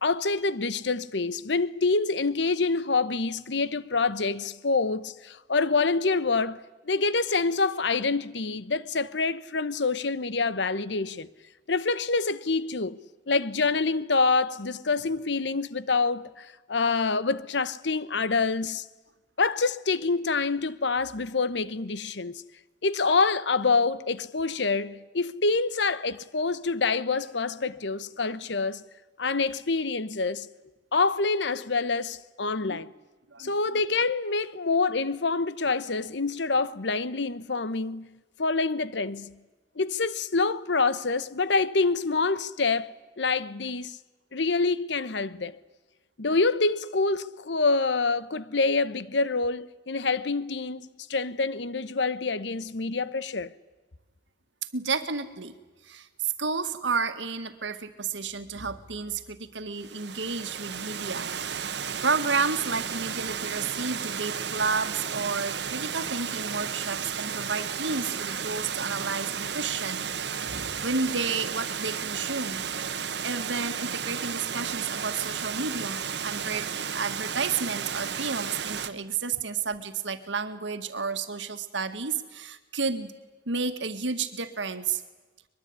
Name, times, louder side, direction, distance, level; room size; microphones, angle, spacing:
voice 1, 0.0-6.6 6.9-11.3 11.7-13.0 13.3-18.9 19.4-22.4 22.8-28.8 29.2-30.5 30.9-32.9 33.4-38.1 38.4-39.4 39.8-44.0 44.3-45.6 46.2-53.5, left 4 dB, 75° left, 1.0 m, -26 dB
voice 2, 54.7-55.6 55.8-61.3 62.0-72.6 73.2-76.7 76.9-83.1 83.5-85.0, right 4 dB, 85° right, 1.9 m, -31 dB
Water, 59.8-78.9, right 7 dB, 70° right, 1.3 m, -33 dB
23.0 x 22.0 x 9.6 m
head